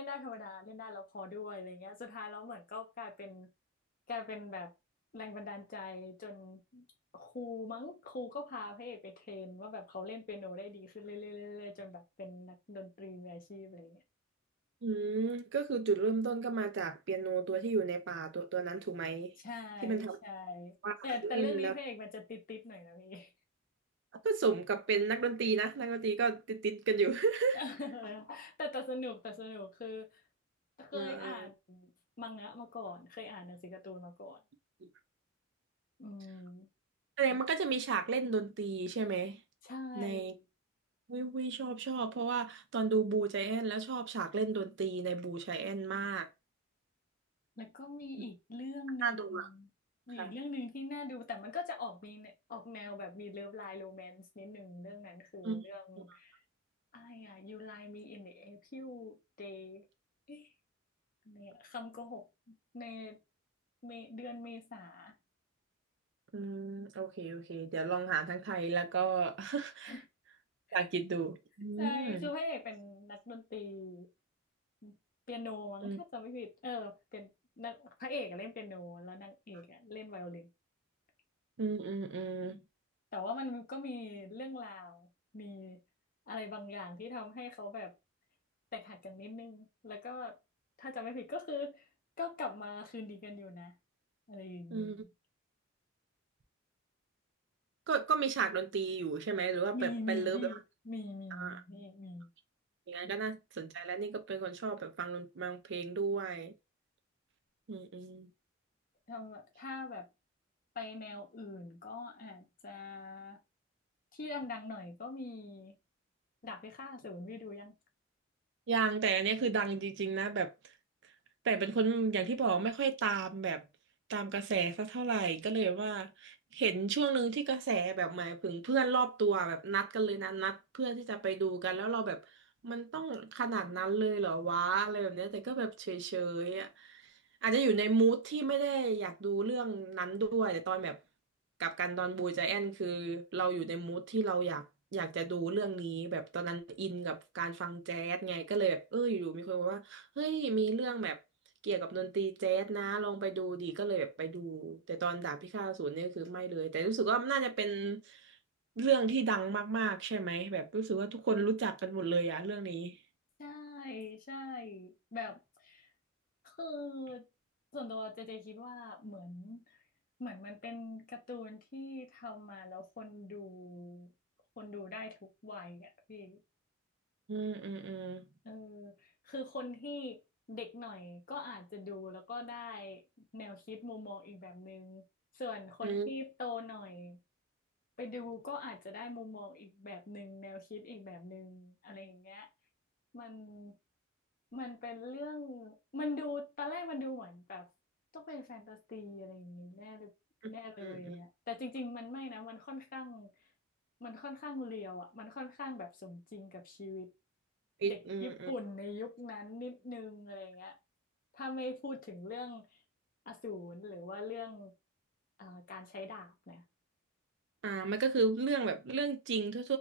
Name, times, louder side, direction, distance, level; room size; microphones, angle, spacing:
voice 1, 0.0-3.5 4.1-4.7 5.1-6.9 7.1-14.0 19.4-20.8 21.0-23.3 27.5-30.1 30.8-31.9 32.2-34.4 36.0-36.7 39.6-40.3 47.6-49.7 50.1-56.3 56.9-59.9 60.3-60.5 61.3-63.2 63.8-65.1 69.8-70.0 70.7-70.8 71.8-74.1 74.8-75.0 75.3-77.3 77.6-80.5 82.4-82.6 83.1-85.1 85.3-85.8 86.3-87.9 88.7-90.4 90.8-91.8 92.2-93.7 94.3-95.1 99.7-102.3 103.0-103.1 109.1-110.1 110.8-113.4 114.1-115.8 116.4-117.7 163.4-165.9 166.4-167.3 167.7-169.6 170.2-174.1 174.6-176.4 178.4-179.0 179.2-180.2 180.5-185.0 185.3-187.2 188.0-192.5 193.1-193.8 194.5-197.7 198.1-200.1 200.4-203.3 204.0-207.1 207.8-210.8 211.3-212.6 213.3-214.7 215.4-216.6, left 3 dB, 45° left, 0.7 m, -43 dB
voice 2, 14.8-19.3 19.8-20.2 20.8-20.9 21.2-21.7 24.2-27.6 30.9-31.5 34.8-34.9 37.2-39.4 39.9-40.3 41.1-46.3 49.0-49.5 50.2-50.3 55.4-55.6 66.3-69.9 70.7-72.3 75.8-76.0 81.6-82.6 94.7-95.0 97.9-100.5 101.4-101.5 102.9-106.5 107.7-108.3 118.7-120.5 121.4-123.6 124.1-132.2 132.6-137.0 137.4-141.0 141.6-144.6 144.9-151.2 151.6-158.2 158.8-163.0 177.3-178.2 185.8-186.1 200.8-201.2 207.8-208.5 217.6-219.8, right 5 dB, 65° right, 0.5 m, -33 dB
2.6 x 2.3 x 3.0 m
head